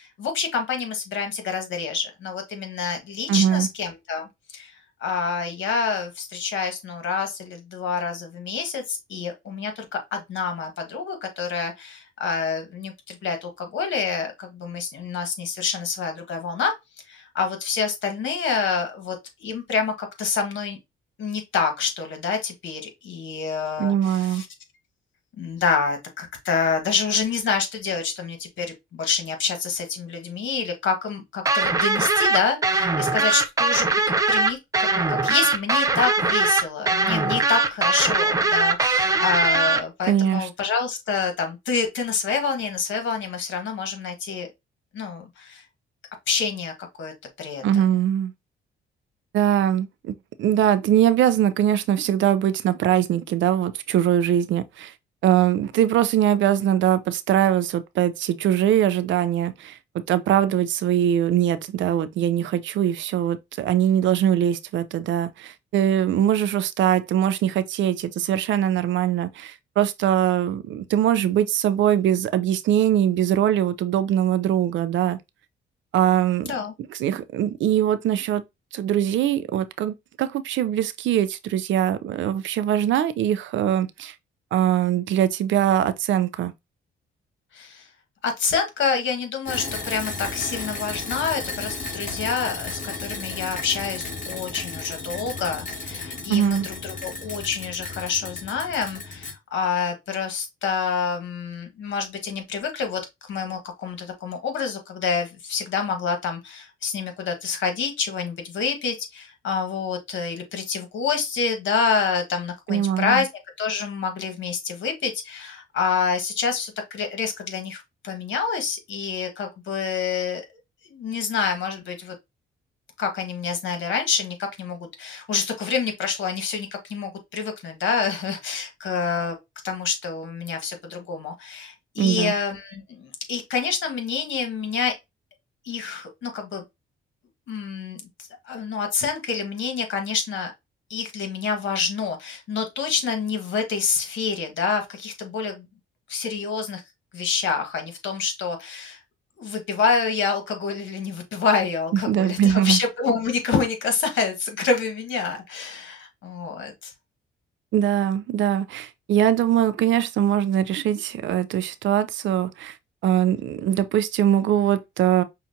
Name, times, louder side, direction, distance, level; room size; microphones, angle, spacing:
voice 1, 0.0-4.7 5.0-16.7 17.1-20.8 21.2-24.5 25.4-33.9 34.3-44.5 44.9-45.6 46.3-46.7 47.0-47.1 47.4-47.8 76.4-76.7 87.5-87.9 88.2-103.0 103.3-113.3 113.6-120.4 120.8-122.1 123.0-129.3 129.6-134.9 135.6-136.6 137.5-138.0 138.4-140.5 140.9-145.7 146.1-146.8 147.1-149.0 149.4-156.9, left 5 dB, 70° left, 1.6 m, -27 dB
voice 2, 3.3-3.7 23.8-24.4 40.1-40.5 47.6-48.3 49.3-54.9 55.2-59.8 60.1-75.2 75.9-76.5 76.9-78.4 78.7-84.1 84.5-86.5 96.3-96.7 112.7-113.2 132.0-132.3 152.1-152.8 157.7-162.7 163.0-165.2, right 10 dB, 70° right, 0.5 m, -22 dB
Drunk Guitar, 31.5-39.8, right 3 dB, 15° right, 0.6 m, -21 dB
sound 1, 89.5-99.3, left 3 dB, 40° left, 2.2 m, -34 dB
5.7 x 2.5 x 2.7 m
cardioid pair, 90°, 20 cm